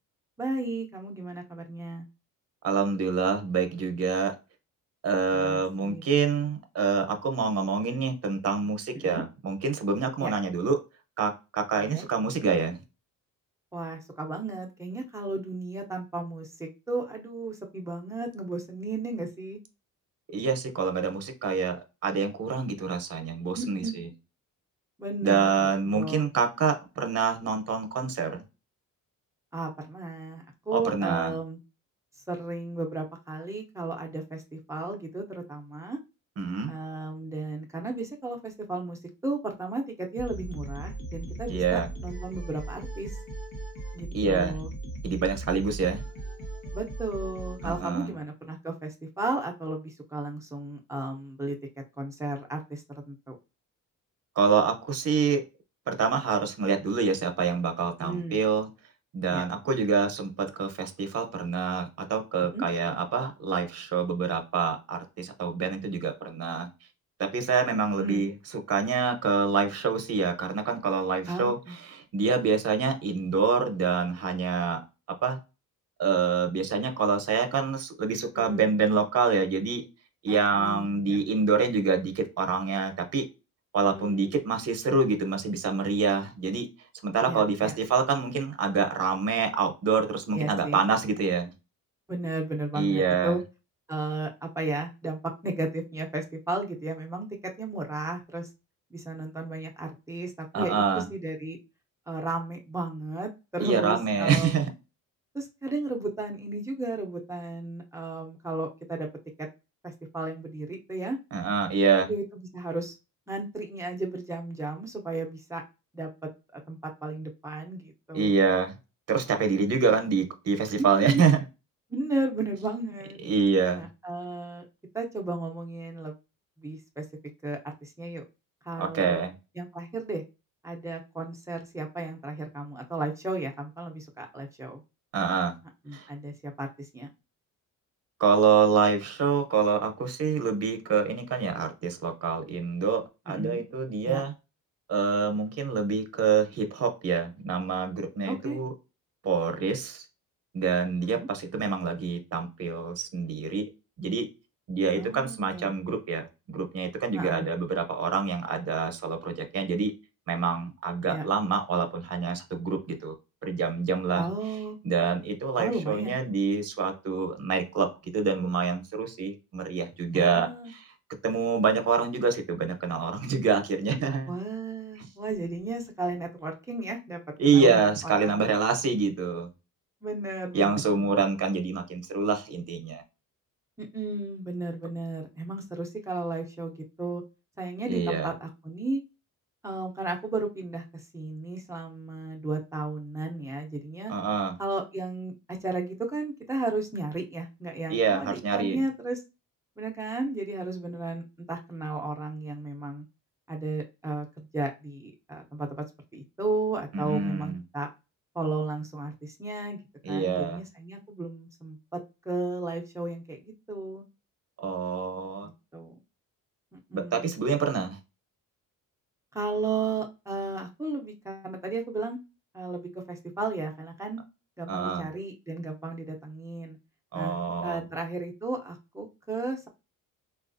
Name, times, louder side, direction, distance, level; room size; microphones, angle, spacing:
voice 1, 0.4-2.0 5.3-6.0 8.9-9.2 10.2-10.3 11.8-12.1 13.7-19.6 23.6-23.9 25.0-25.7 25.9-26.3 29.5-31.6 32.3-36.0 36.7-43.2 43.9-44.7 46.7-51.6 52.0-53.4 58.0-58.4 59.3-59.4 62.5-63.0 67.9-68.3 71.3-71.8 78.3-78.7 80.3-81.2 83.9-84.3 87.2-87.7 90.3-90.8 92.1-93.4 93.9-97.3 97.6-98.5 98.9-101.6 102.1-104.7 105.3-109.1 109.4-109.5 109.8-111.2 112.0-113.0 113.3-115.6 115.9-116.1 116.5-118.3 120.8-121.2 121.9-123.2 123.7-124.6 124.9-126.2 126.6-127.0 127.4-128.2 128.6-129.2 129.6-130.2 130.6-134.8 135.9-137.1 143.3-143.6 144.0-144.2 148.2-148.6 151.0-151.3 155.0-155.7 157.1-157.5 161.1-161.2 164.1-164.8 165.6-166.2 170.1-170.7 174.3-178.5 180.0-181.2 183.8-187.2 187.6-189.0 189.6-194.1 194.6-199.2 199.8-203.0 203.5-205.8 206.1-207.9 208.3-209.8 210.1-212.0 212.3-214.0 215.4-216.0 216.7-217.3 219.3-222.2 222.5-224.2 224.6-226.8 227.1-229.7, right 2 dB, 10° right, 0.5 m, -34 dB
voice 2, 2.6-4.3 5.0-10.8 11.2-12.8 20.3-21.8 22.0-24.1 25.2-28.4 30.7-31.3 36.4-36.7 41.5-41.9 44.1-44.6 45.0-46.0 47.6-48.1 54.4-55.4 55.9-58.7 59.1-66.7 67.2-68.3 68.7-74.8 75.2-75.4 76.0-79.8 80.2-83.2 83.7-86.7 87.0-91.5 92.7-93.4 100.5-101.1 103.6-104.7 111.3-112.1 118.1-118.8 119.1-121.5 123.2-123.9 128.8-129.3 135.1-135.5 135.9-136.1 138.2-144.3 144.9-148.7 149.2-150.0 150.5-153.6 154.0-154.3 154.7-159.9 160.3-163.1 163.4-164.2 164.8-167.9 168.1-170.8 171.2-174.3 177.4-179.5 180.5-183.0 187.9-188.3 194.1-194.5 197.9-198.9 206.9-207.6 210.0-210.6 214.6-215.5 216.9-218.0 224.7-225.1 227.1-227.8, right 5 dB, 45° right, 0.7 m, -26 dB
sound 1, 40.2-47.8, right 2 dB, 80° left, 1.3 m, -38 dB
4.2 x 2.4 x 2.5 m
cardioid pair, 170°, 34 cm